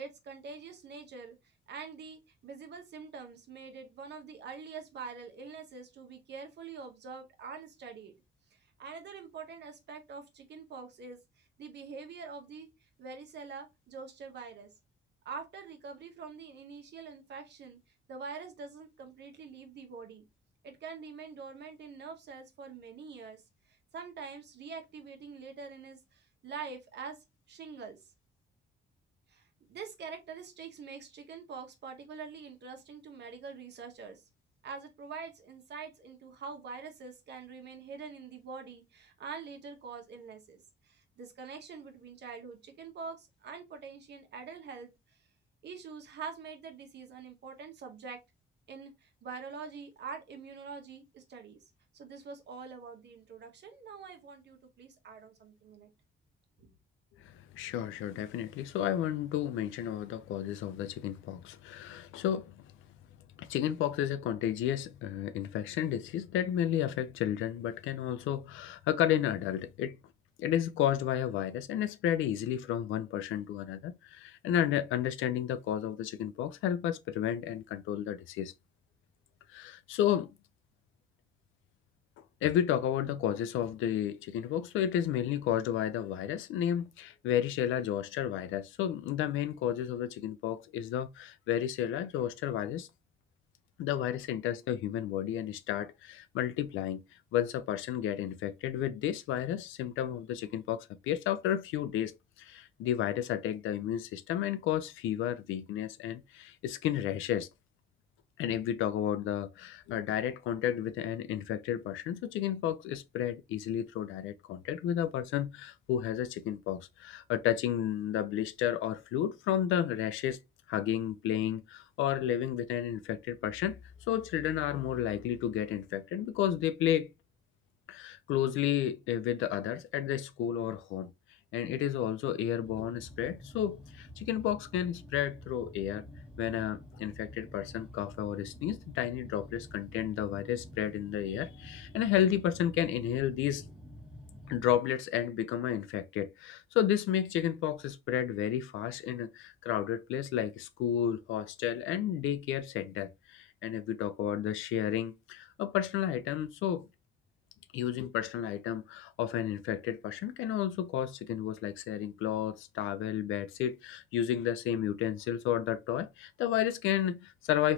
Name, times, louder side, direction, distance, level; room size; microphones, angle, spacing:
voice 1, 0.0-1.4 1.7-8.1 8.5-12.7 13.0-14.7 15.2-17.8 18.1-20.2 20.6-23.4 23.7-27.2 27.5-28.0 29.3-34.2 34.6-44.9 45.6-48.2 48.7-51.6 51.9-55.9 56.6-56.7, right 5 dB, 60° right, 1.0 m, -45 dB
voice 2, 57.2-62.5 63.4-70.0 70.4-78.5 79.5-80.3 82.4-92.9 93.8-97.0 97.3-107.5 108.4-120.4 120.7-123.8 124.1-127.1 127.9-131.1 131.5-136.0 136.4-143.7 144.5-156.9 157.7-167.7, left 10 dB, 85° left, 0.4 m, -32 dB
sound 1, 132.6-144.8, equal, 5° right, 1.1 m, -49 dB
3.1 x 2.5 x 2.8 m
cardioid pair, 90°, 20 cm